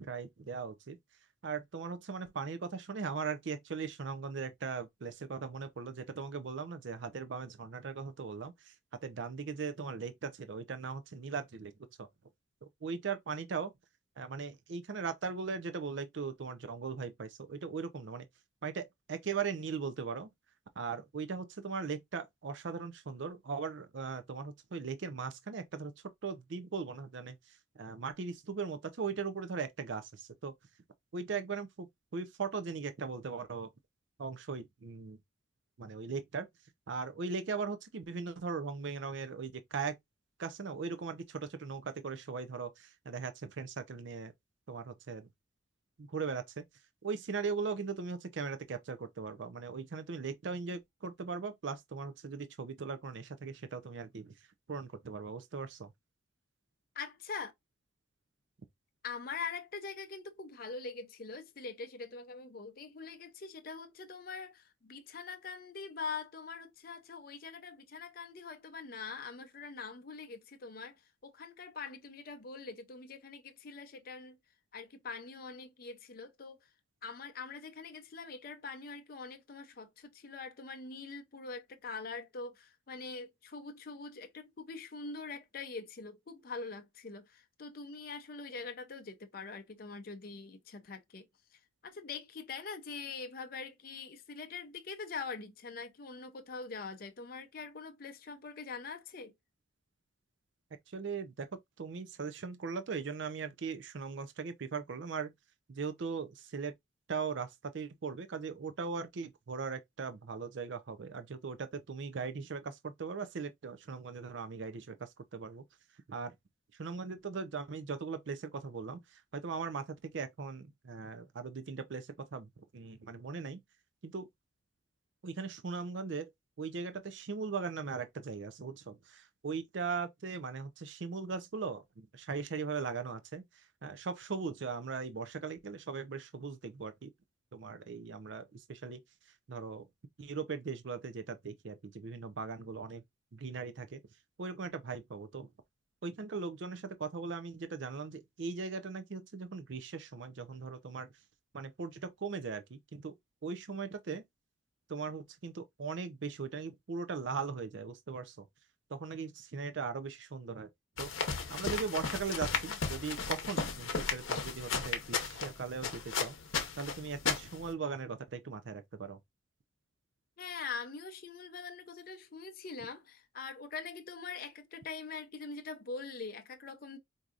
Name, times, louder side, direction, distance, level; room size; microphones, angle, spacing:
voice 1, 0.1-1.0 1.4-8.5 9.0-11.7 12.8-13.7 14.2-18.2 18.6-20.3 20.8-25.9 26.2-27.3 27.8-30.0 30.4-30.5 31.1-31.9 32.1-33.7 34.2-35.2 35.8-36.5 36.9-39.9 40.4-42.7 43.1-44.3 44.7-45.2 46.1-46.4 47.0-54.3 54.7-55.9 100.9-101.5 101.8-105.3 105.8-106.7 107.1-107.5 107.7-114.9 115.3-115.6 116.1-116.3 116.8-119.0 119.3-119.8 120.1-122.0 122.3-122.5 122.7-123.6 124.0-124.3 125.2-126.3 126.6-128.9 129.4-133.4 133.8-137.1 137.5-138.4 138.7-139.0 139.5-139.8 140.2-143.0 143.4-144.0 144.4-145.5 146.0-151.1 151.5-151.9 152.2-153.1 153.4-154.2 154.9-158.3 158.9-160.7 161.0-161.1 161.5-166.3 166.8-169.2, right 5 dB, 65° right, 0.5 m, -39 dB
voice 2, 57.0-57.5 59.0-70.9 71.2-74.4 74.7-76.6 77.0-91.3 91.8-99.3 170.4-177.0, left 4 dB, 45° left, 0.5 m, -43 dB
sound 1, 161.0-167.7, left 5 dB, 75° left, 0.8 m, -35 dB
4.7 x 2.7 x 2.4 m
head